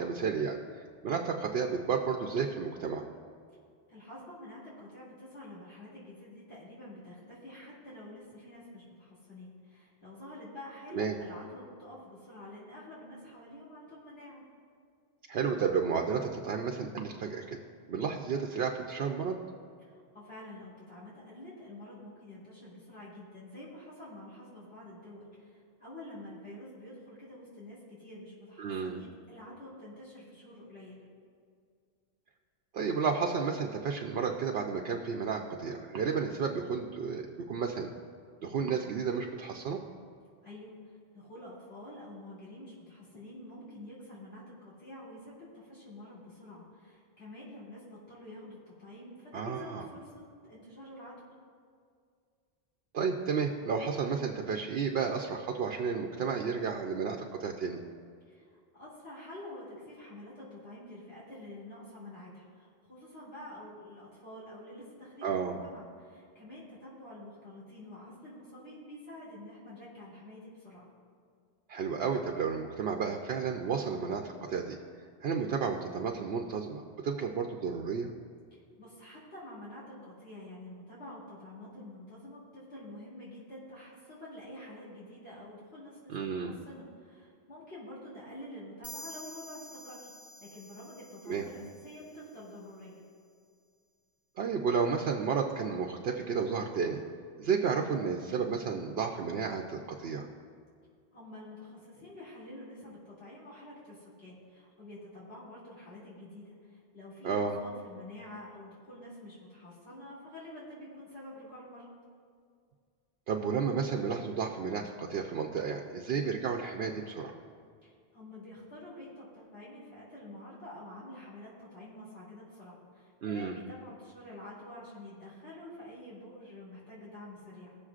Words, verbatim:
كمثال يعني، مناطق القطيع بتكبر برضه إزاي في المجتمع؟ في الحصبة مناطق القطيع بتظهر لما الحالات الجديدة دي تقريبا بتختفي حتى لو لسه في ناس مش متحصنين. لو ظهرت بقى حالة تمام. فالعدوى بتقف بسرعة لأن أغلب الناس حواليهم عندهم مناعة. حلو. طب لو معدلات التطعيم مثلًا قلّت فجأة كده، بنلاحظ زيادة سريعة في انتشار المرض؟ اه فعلا لو التطعيمات قلت المرض ممكن ينتشر بسرعة جدا زي ما حصل مع الحصبة في بعض الدول. أول لما الفيروس بيدخل كده وسط الناس كتير مش إمم. متحصنين العدوى بتنتشر في شهور قليلة. طيب ولو حصل مثلًا تفشي المرض كده بعد ما كان في مناعة قطيع، غالبًا السبب بيكون د بيكون مثلًا دخول ناس جديدة مش متحصنة؟ أيوه، دخول أطفال أو مهاجرين مش متحصنين ممكن يكسر مناعة القطيع ويسبب تفشي المرض بسرعة. كمان لو ناس بطلوا ياخدوا التطعيم فده بيزود آه. فرصة انتشار العدوى. طيب تمام. لو حصل مثلًا تفشي، إيه بقى أسرع خطوة عشان المجتمع يرجع لمناعة القطيع تاني؟ أسرع حل هو تكثيف حملات التطعيم للفئات اللي ناقصة مناعتها، خصوصا بقى أو الأطفال أو اللي لسه داخلين آه. المجتمع. كمان تتبع المختلطين وعزل المصابين بيساعد إن احنا نرجع الحماية دي بسرعة. حلو أوي. طب لو المجتمع بقى فعلًا وصل لمناعة القطيع دي، هل المتابعة والتطعيمات المنتظمة بتفضل برضه ضرورية؟ بص حتى مع مناعة القطيع يعني المتابعة والتطعيمات المنتظمة بتفضل مهمة جدا تحسبا لأي حالات جديدة أو دخول ناس مش إمم. متحصنة. ممكن برضو نقلل المتابعة لو الوضع استقر، لكن برامج تمام. التطعيم الأساسية بتفضل ضرورية. طيب ولو مثلًا مرض كان مختفي كده وظهر تاني، إزاي بيعرفوا إن السبب مثلًا ضعف مناعة القطيع؟ هما المتخصصين بيحللوا نسب التطعيم وحركة السكان وبيتتبعوا برضو الحالات الجديدة. لو في آه. انخفاض في المناعة أو دخول ناس مش متحصنة فغالبا ده بيكون سبب رجوع المرض. طب ولمّا مثلًا بيلاحظوا ضعف مناعة القطيع في منطقة يعني، إزاي بيرجعوا للحماية دي بسرعة؟ هما بيختاروا بين تطعيم الفئات المعارضة أو عمل حملات تطعيم واسعة كده بسرعة. كمان إمم. بيتابعوا انتشار العدوى عشان يتدخلوا في أي بؤر محتاجة دعم سريع.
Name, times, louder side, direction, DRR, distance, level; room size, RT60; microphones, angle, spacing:
voice 1, 0.0-3.0 10.9-11.1 15.3-17.6 17.9-19.4 28.6-29.0 32.7-37.9 38.4-39.8 49.3-49.8 52.9-57.8 65.2-65.6 71.7-74.8 75.2-78.1 86.1-86.5 91.3-91.4 94.4-97.0 97.4-100.3 107.2-107.6 113.3-117.3 123.2-123.6, right 6 dB, 75° right, 2 dB, 0.9 m, -32 dB
voice 2, 3.9-14.4 19.8-31.1 40.4-51.2 58.3-70.9 78.5-90.1 90.4-93.0 101.1-111.9 117.8-127.8, left 1 dB, 80° left, -8 dB, 3.0 m, -48 dB
sound 1, 88.8-92.4, equal, 20° left, 1.2 m, -49 dB
20.0 x 6.8 x 2.5 m, 2.2 s
omnidirectional pair, 1.0 m